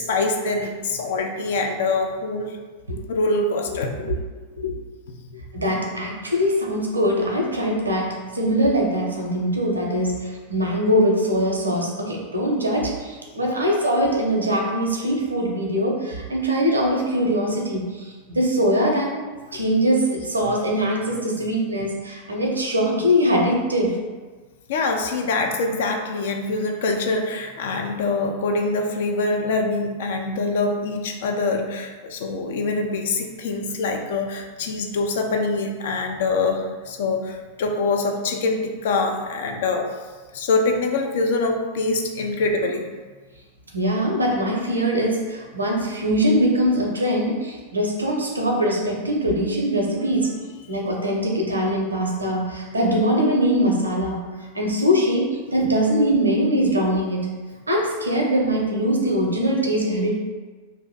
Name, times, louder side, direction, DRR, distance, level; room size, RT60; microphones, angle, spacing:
voice 1, 0.0-2.6 3.1-3.9 24.7-39.9 40.3-42.9, left 3 dB, 55° left, 3 dB, 0.4 m, -24 dB
voice 2, 3.7-4.1 4.6-4.8 5.3-19.1 19.5-24.0 43.7-50.3 50.7-54.2 54.5-57.4 57.7-60.2, equal, 80° right, 0 dB, 0.5 m, -22 dB
2.6 x 2.0 x 3.9 m, 1.4 s
figure-of-eight pair, 90°, 0 cm